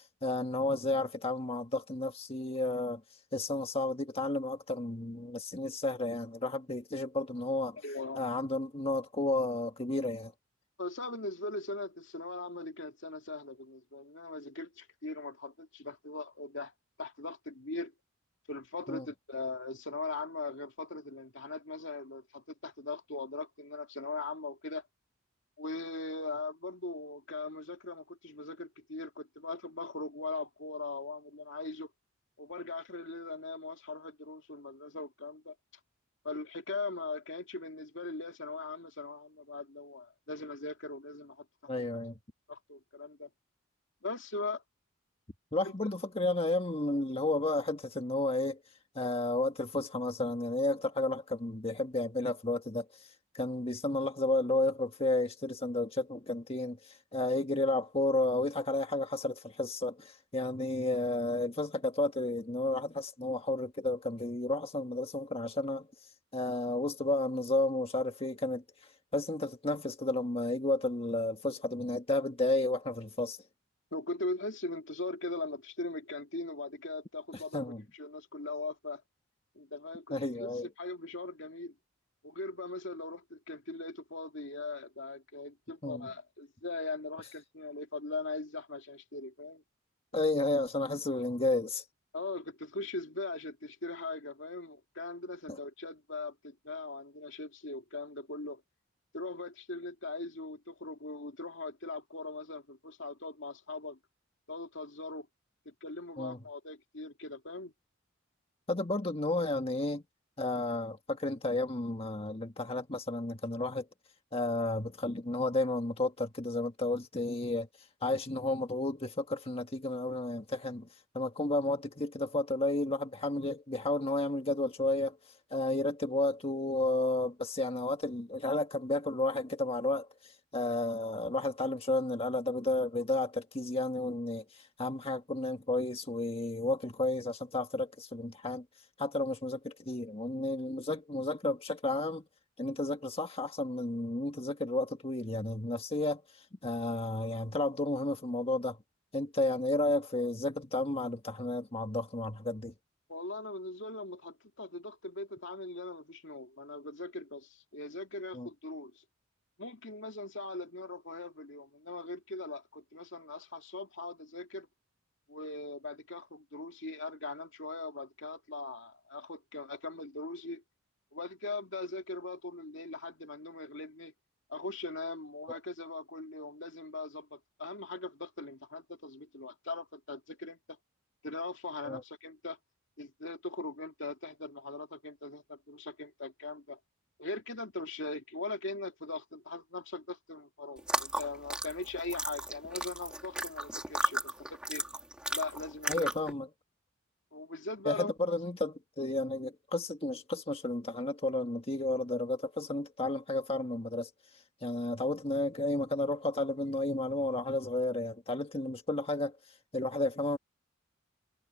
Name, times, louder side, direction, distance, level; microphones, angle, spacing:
voice 1, 0.0-3.0 3.3-7.8 8.1-10.3 18.9-19.0 41.7-42.2 45.5-48.6 48.9-65.9 66.3-68.6 69.1-73.4 77.3-77.8 80.1-80.7 85.8-86.1 90.1-91.8 95.5-95.6 106.2-106.4 108.7-110.0 110.4-113.8 114.3-117.7 118.0-120.9 121.1-125.2 125.5-138.6 139.0-142.2 142.6-148.8 149.1-152.7 158.3-158.5 181.8-182.0 195.9-196.5 197.8-204.1 204.6-210.4, left 2 dB, 30° left, 1.5 m, -32 dB
voice 2, 7.8-8.2 10.8-16.7 17.0-17.9 18.5-24.8 25.6-31.9 32.4-35.5 36.2-41.9 42.5-43.3 44.0-44.6 45.6-45.7 73.9-77.6 77.9-79.0 79.6-81.7 82.2-89.6 92.1-98.6 99.1-104.0 104.5-105.3 105.7-107.7 153.1-158.9 159.6-164.7 165.3-170.6 171.1-174.1 174.5-180.6 181.2-182.6 183.0-186.8 187.2-194.9 195.3-196.1 197.3-198.3, left 3 dB, 65° left, 2.5 m, -40 dB
sound 1, 190.8-196.3, right 1 dB, 5° right, 2.0 m, -35 dB
head